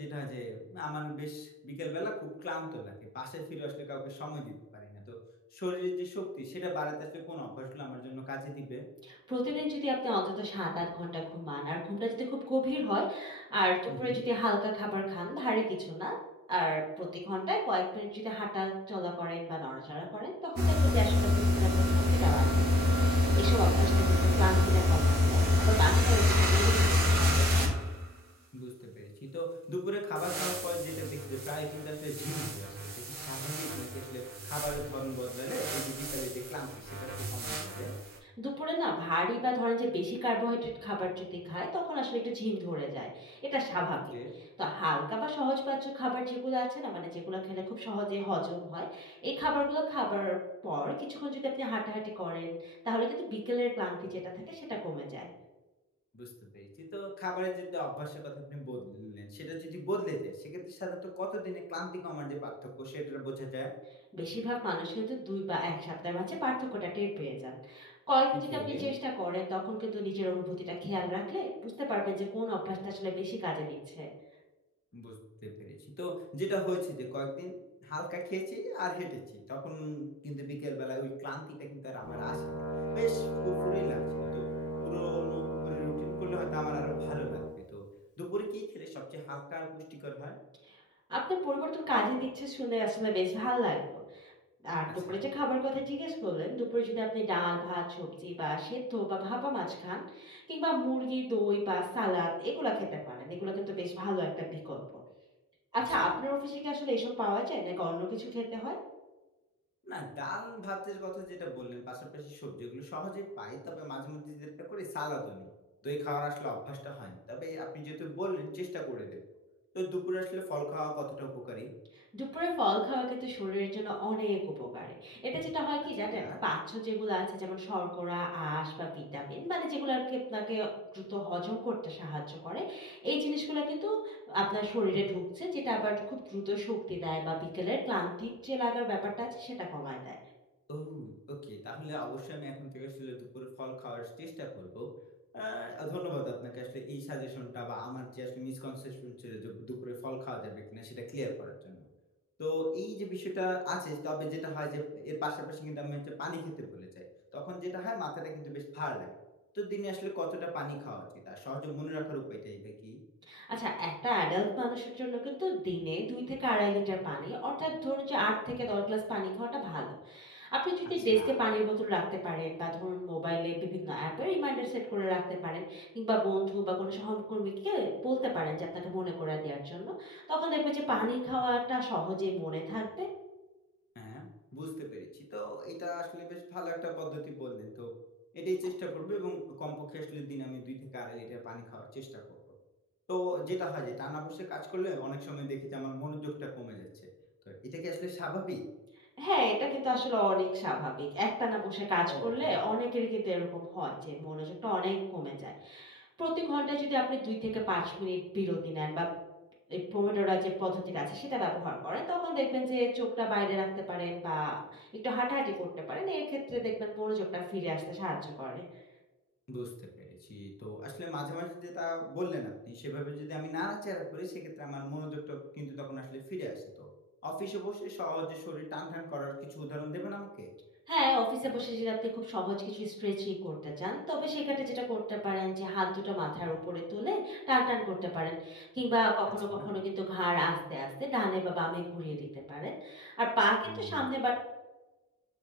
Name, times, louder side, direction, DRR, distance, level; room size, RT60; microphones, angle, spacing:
voice 1, 0.0-5.2 5.5-8.9 13.9-14.2 23.8-23.9 28.5-37.9 44.1-44.3 56.1-62.5 62.8-63.7 68.5-68.9 74.9-75.2 75.4-82.6 82.9-84.5 84.8-87.8 88.2-90.4 95.1-95.2 109.8-115.5 115.8-119.2 119.7-121.7 126.0-126.4 140.7-144.9 145.3-151.9 152.4-157.0 157.3-159.1 159.5-163.0 171.1-171.4 184.0-187.9 188.3-192.2 193.1-196.9 197.5-198.6 202.1-202.6 219.5-219.7 220.1-226.9 227.2-230.5 239.5-239.7 243.6-244.1, equal, 45° left, 1 dB, 0.6 m, -38 dB
voice 2, 9.0-16.2 16.5-27.7 38.2-44.0 44.3-50.4 50.6-54.2 54.5-55.3 64.1-74.1 90.7-90.8 91.1-93.8 94.1-94.3 94.6-104.8 105.7-108.8 122.1-130.7 130.9-140.1 163.3-183.1 199.2-209.1 209.7-218.6 230.9-244.3, equal, 20° right, -4 dB, 1.1 m, -33 dB
carmelo pampillonio emf reel, 20.6-27.7 30.2-31.5 32.1-34.0 34.4-34.8 35.3-36.5 36.9-37.9, left 1 dB, 45° right, 0.8 m, -26 dB
Brass instrument, 82.0-87.5, right 1 dB, 85° left, 0.8 m, -35 dB
6.8 x 3.0 x 2.3 m, 1.1 s
head